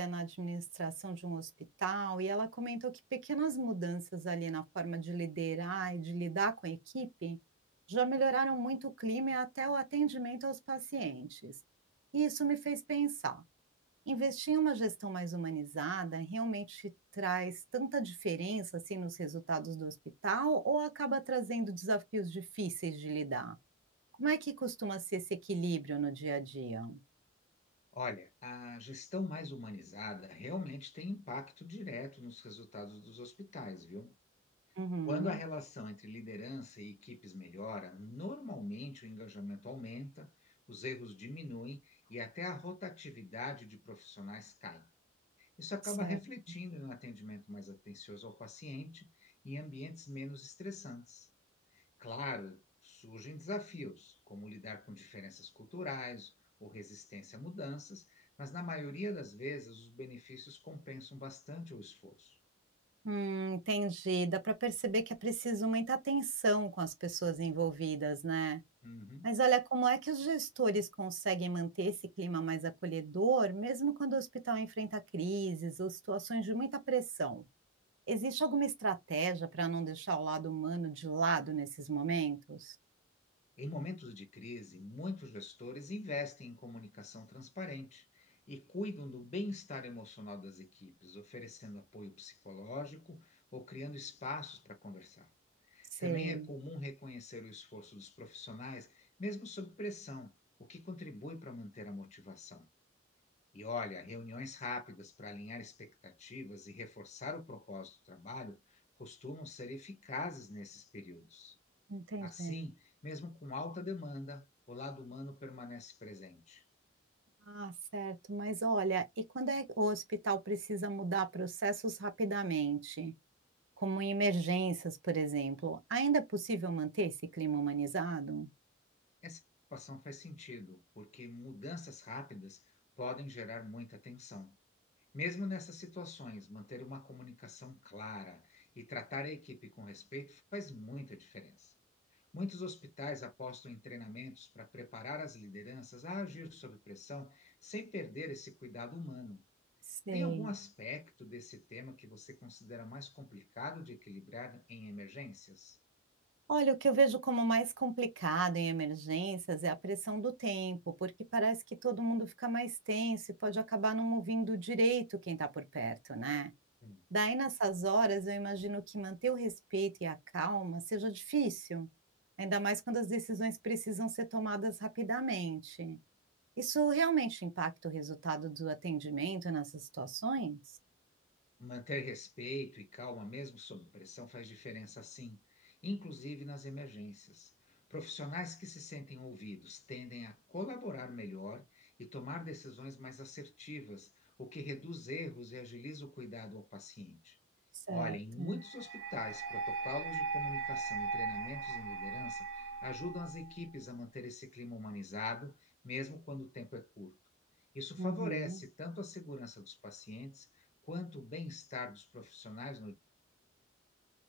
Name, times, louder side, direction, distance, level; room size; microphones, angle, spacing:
voice 1, 0.0-1.5 1.8-2.9 3.2-7.4 7.9-11.5 12.1-13.4 14.1-16.8 17.2-19.9 20.2-23.6 24.2-27.0 34.8-35.4 46.0-46.2 63.0-68.6 69.2-77.5 78.1-82.8 96.0-96.5 111.9-112.6 117.5-123.1 123.8-128.5 150.1-150.5 156.5-161.6 161.8-166.5 167.1-171.9 172.4-176.0 176.6-179.7 180.0-180.6 197.9-198.6 208.0-208.6, right 4 dB, 75° right, 0.7 m, -34 dB
voice 2, 28.0-34.1 35.0-44.9 45.4-51.3 51.7-56.3 56.6-62.4 68.8-69.3 83.6-95.3 95.7-100.3 100.6-102.6 103.5-111.5 112.2-116.6 129.2-129.4 129.7-132.6 133.0-134.5 135.1-141.7 142.3-149.4 150.1-155.8 166.8-167.0 181.6-197.4 197.9-207.2 207.7-212.9, left 2 dB, 35° left, 0.8 m, -44 dB
sound 1, 198.6-203.6, right 4 dB, 50° right, 1.1 m, -38 dB
2.8 x 2.5 x 3.1 m
head